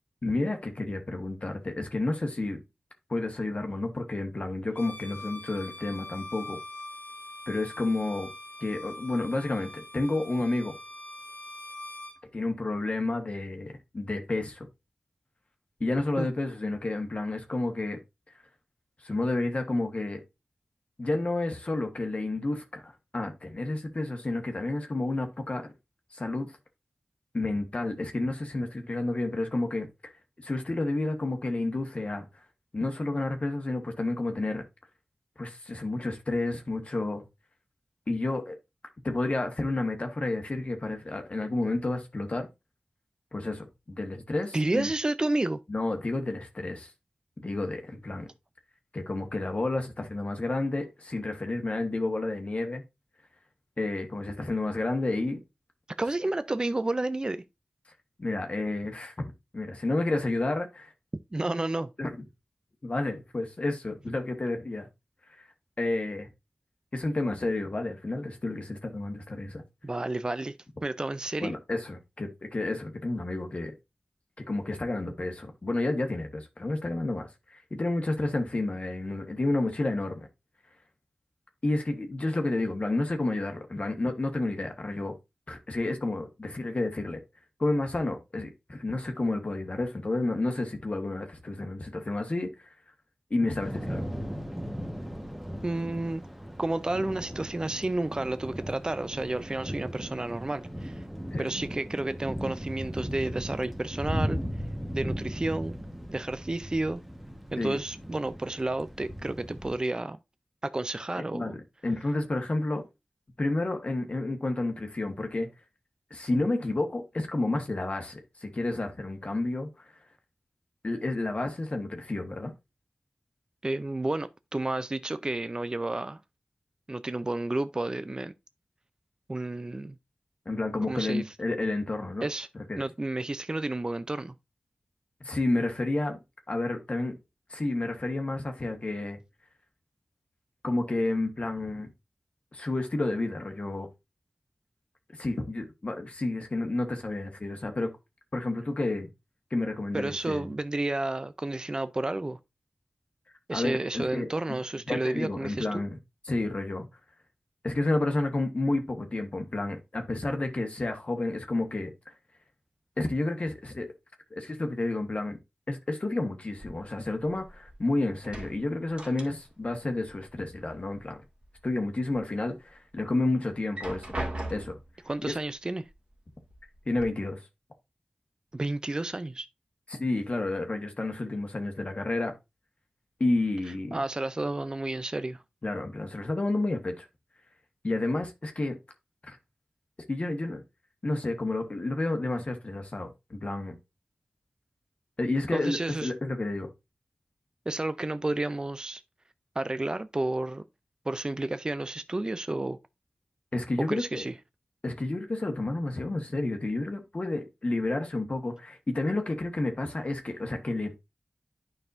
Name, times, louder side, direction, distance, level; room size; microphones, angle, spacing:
voice 1, 0.2-2.6 3.1-6.6 7.5-8.3 8.6-10.7 12.3-14.7 15.8-18.0 19.0-20.2 21.0-25.6 26.1-26.5 27.3-30.1 30.4-32.3 32.7-34.6 35.4-37.2 38.1-38.6 39.0-42.5 43.3-44.9 45.7-46.9 47.4-48.3 48.9-52.8 53.8-55.4 58.2-60.9 62.0-62.1 62.8-64.9 65.4-65.5 65.8-66.3 66.9-69.6 71.4-73.7 74.5-80.3 81.6-85.1 85.5-87.2 87.6-92.7 93.3-94.0 101.3-101.5 107.6-107.8 111.1-112.8 113.4-115.5 116.1-119.9 120.8-122.5 130.4-132.3 132.7-132.8 135.2-136.2 136.5-137.1 137.5-139.2 140.6-141.9 142.5-143.9 145.1-147.9 148.3-149.1 149.5-150.5 153.5-154.6 154.9-156.0 156.2-156.9 157.6-161.9 163.0-163.9 164.3-165.4 165.7-171.2 171.6-174.2 174.5-174.8 175.2-175.4 176.9-177.5 179.9-182.3 183.2-184.0 185.6-187.1 187.8-188.8 189.3-189.4 190.1-190.6 191.0-193.7 195.2-196.7 203.5-204.2 204.8-211.0, left 2 dB, 50° left, 1.2 m, -30 dB
Bowed string instrument, 4.7-12.2, left 2 dB, 85° left, 1.2 m, -43 dB
voice 2, 44.5-45.6 56.0-57.4 61.3-61.9 69.8-70.6 70.8-71.6 95.6-96.2 96.6-101.0 101.4-104.4 104.9-105.8 106.1-107.0 107.5-110.2 110.6-111.6 123.6-126.2 126.9-128.3 129.3-130.0 130.9-131.3 132.2-132.5 132.8-134.4 149.9-152.4 153.5-155.8 175.1-175.9 178.5-179.5 183.9-185.4 195.5-196.1 197.7-199.0 199.6-200.6 201.1-202.8 203.9-204.3, right 2 dB, 30° right, 0.4 m, -31 dB
Thunder / Rain, 93.6-109.7, equal, 5° right, 1.2 m, -37 dB
sound 1, 166.6-167.8 168.1-169.7 170.0-171.0 171.4-172.2 172.7-172.8 173.5-174.9 175.9-176.0 176.4-177.0, right 1 dB, 45° right, 2.0 m, -39 dB
9.4 x 5.5 x 2.6 m
wide cardioid pair, 55°, 3 cm